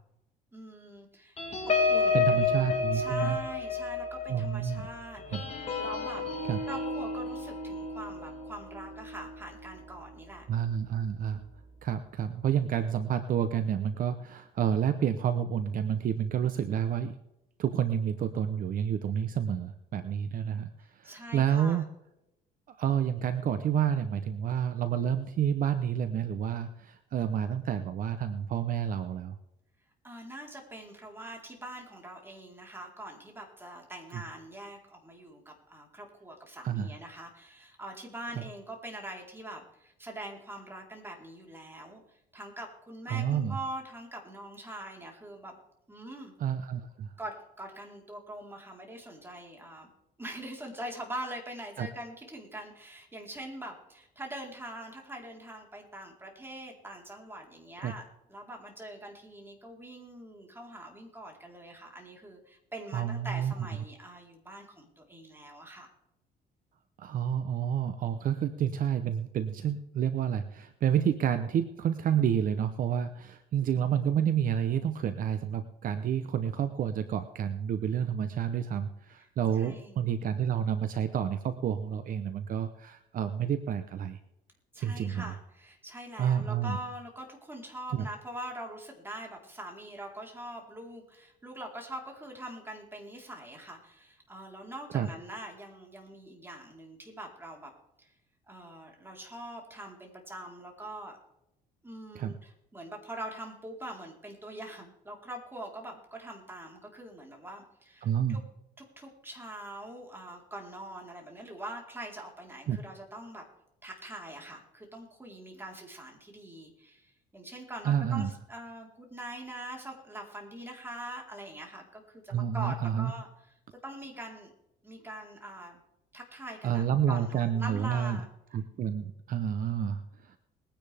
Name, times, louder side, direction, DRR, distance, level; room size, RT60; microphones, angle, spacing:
voice 1, 0.5-1.4 1.7-5.5 5.8-6.3 6.7-10.5 20.8-21.8 30.0-45.6 45.9-46.3 47.2-49.9 50.2-58.0 58.3-65.9 79.2-79.3 79.5-80.0 84.7-97.7 98.0-98.1 98.5-101.2 101.8-108.4 108.8-113.5 113.8-123.3 123.7-124.5 124.8-125.8 126.1-128.3, right 1 dB, 15° right, 0 dB, 4.2 m, -43 dB
guitar chordal improv, 1.4-10.3 10.7-10.9 11.2-11.5, left 4 dB, 40° left, 5.5 m, -31 dB
voice 2, 2.1-3.4 4.3-4.8 5.3-5.4 6.5-6.6 10.5-11.4 11.8-17.1 17.6-21.9 22.7-29.3 34.1-34.2 36.6-36.9 43.1-43.6 46.4-47.1 51.8-51.9 57.8-57.9 62.9-63.5 67.0-84.2 84.8-85.3 86.2-86.8 87.9-88.1 94.9-95.1 102.1-102.3 108.0-108.4 112.7-112.8 117.8-118.3 122.3-123.1 126.6-128.2 128.5-130.4, right 9 dB, 55° right, 10 dB, 0.9 m, -29 dB
21.0 x 10.5 x 3.5 m, 0.88 s
cardioid pair, 110°, 17 cm